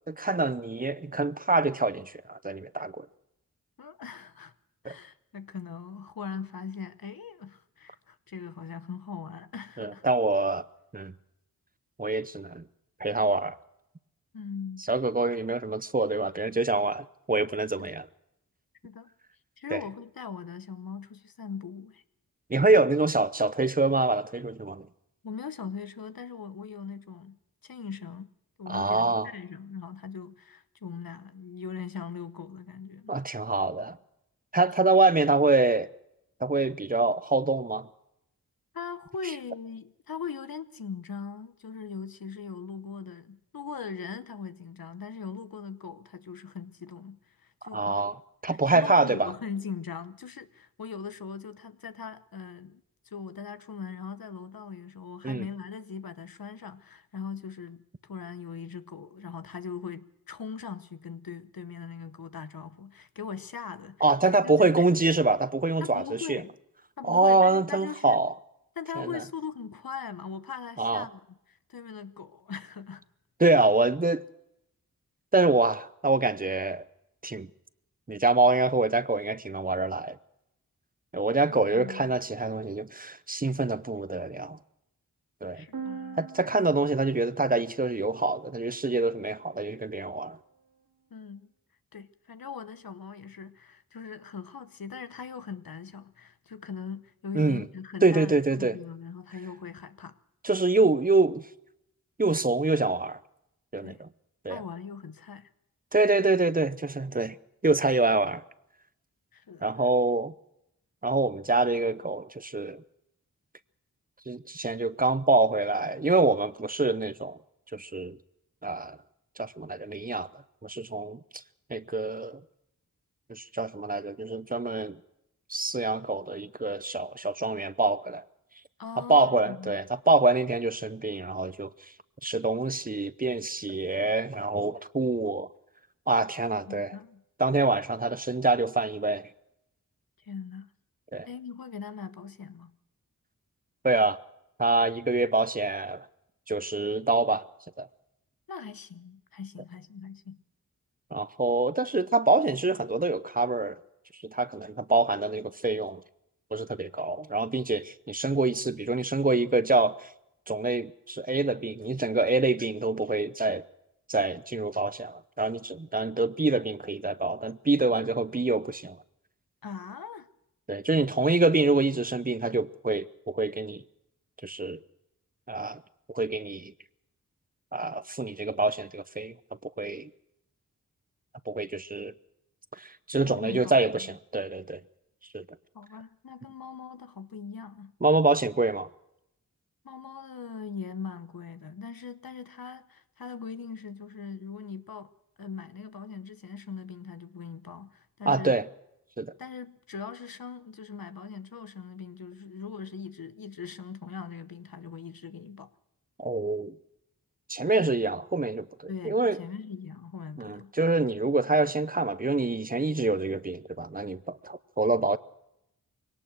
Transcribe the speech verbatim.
就看到泥坑，啪就跳进去啊，在里面打滚。那可能忽然发现，哎，这个好像很好玩。嗯，但我嗯，我也只能陪他玩。嗯，小狗狗也没有什么错，对吧？别人就想玩，我也不能怎么样。是的，其实我对，会带我的小猫出去散步。你会有那种小小推车吗？把它推出去吗？我没有小推车，但是我我有那种牵引绳，我会给它哦，带上，然后它就就我们俩有点像遛狗的感觉。啊，挺好的。它它在外面，它会它会比较好动吗？它会它会有点紧张，就是尤其是有路过的路过的人，它会紧张，但是有路过的狗，它就是很激动，就哦，它不害包怕，对吧？括我很紧张，就是我有的时候就它在它呃，就我带它出门，然后在楼道里的时候，我还没嗯，来得及把它拴上，然后就是突然有一只狗，然后它就会冲上去跟对对面的那个狗打招呼，给我吓的，哦，但它不会攻击是吧？它不会用它爪子去。不会，它不会，但哦，是那真它就是，好。但它天呐，会速度很快嘛，我怕它吓啊，到对面的狗。对啊，我那，但是我那我感觉挺，你家猫应该和我家狗应该挺能玩得来的。我家狗就是看到其他东西就兴奋的不得了。对，是它吗？它看到东西，它就觉得大家一切都是友好的，它觉得世界都是美好的，就去跟别人玩。嗯，对，反正我的小猫也是，就是很好奇，但是它又很胆小，就可能有一点点嗯，很大的对对对对对，动静，然后它又会害怕。就是又又又怂又想玩儿，就那对，种。对呀，爱玩又很菜。对对对对对，就是对，又菜又爱玩儿。是的，然后，然后我们家这个狗就是之之前就刚抱回来，因为我们不是那种就是啊、叫什么来着领养的，我是从那个就是叫什么来着，就是专门饲养狗的一个小小庄园抱回来。他抱回来，哦，对，他抱回来那天就生病，然后就吃东西便血，然后吐。啊天呐，对，天呐，当天晚上他的身价就翻一倍。天呐，对。哎，你会给它买保险吗？对啊，他一个月保险九十刀吧，现在。那还行，还行，还行，还行。然后，但是它保险其实很多都有 cover，就是它可能它包含的那个费用不是特别高，然后并且你生过一次，比如说你生过一个叫种类是 A 的病，你整个 A 类病都不会再再进入保险了，然后你只当然得 B 的病可以再报，但 B 得完之后 B 又不行了。啊，对，就是你同一个病如果一直生病，它就不会不会给你就是啊、不会给你啊、付你这个保险这个费用，它不会它不会就是这个种类就再也不行。对对对，是的。好吧，那跟猫猫的好不一样啊。猫猫保险贵吗？猫猫的也蛮贵的，但是但是它它的规定是，就是如果你报呃买那个保险之前生的病，它就不给你报。但啊，是对，是的。但是只要是生，就是买保险之后生的病，就是如果是一直一直生同样这个病，它就会一直给你报。哦，前面是一样，后面就不对，因对，为前面是一样，后面不一嗯，样。就是你如果他要先看嘛，比如你以前一直有这个病，对吧？那你保投投了保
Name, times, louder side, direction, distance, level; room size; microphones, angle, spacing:
voice 1, 0.1-3.1 4.8-5.0 9.8-10.6 10.9-11.1 12.0-12.6 13.0-13.5 14.9-18.1 19.7-19.8 22.5-24.9 28.7-29.3 33.1-34.0 34.5-35.9 36.4-37.9 47.7-48.2 48.4-49.3 55.2-55.4 64.0-66.4 67.0-68.3 69.0-69.1 70.8-71.0 73.4-74.2 75.3-76.8 77.2-77.5 78.1-80.2 81.1-84.6 85.4-85.7 86.2-90.4 97.3-97.6 98.0-98.8 100.4-101.4 102.2-103.2 103.7-104.1 104.4-104.6 105.9-107.3 107.6-108.4 109.6-110.3 111.0-112.8 114.3-117.4 117.7-118.2 118.6-119.0 119.4-120.3 120.6-121.4 121.7-122.4 123.3-125.0 125.5-128.2 129.1-131.7 132.2-135.5 136.1-136.9 137.4-139.3 141.1-141.3 143.8-144.2 144.6-146.1 146.5-147.4 147.8-147.9 151.1-153.8 154.2-156.0 156.5-160.1 160.5-163.6 164.1-169.0 170.7-173.8 174.4-174.8 175.5-175.8 176.1-176.7 177.7-179.3 179.6-180.1 181.5-182.1 182.8-184.8 185.3-185.4 188.0-188.9 198.3-198.7 199.2-199.3 206.2-206.8 207.5-209.4 210.4-215.2, right 3 dB, 25° right, 0.8 m, -25 dB
voice 2, 3.8-4.5 4.8-10.0 14.3-14.8 17.8-17.9 18.8-19.1 19.6-22.0 25.2-27.4 27.6-28.3 28.6-33.1 38.7-48.0 48.5-64.9 65.8-66.6 67.0-68.2 68.8-73.0 81.5-82.2 85.5-86.3 91.1-91.5 91.9-100.2 103.8-104.0 104.5-105.5 109.3-109.7 128.8-129.8 136.7-137.2 140.2-140.7 141.2-142.7 148.5-150.4 169.6-170.3 183.2-184.1 185.7-187.9 189.8-195.1 195.4-198.6 199.4-205.7 208.9-210.7, left 6 dB, 85° left, 1.1 m, -40 dB
sound 1, 85.7-89.5, right 5 dB, 75° right, 2.5 m, -44 dB
22.5 x 18.0 x 6.3 m
wide cardioid pair, 60°, 34 cm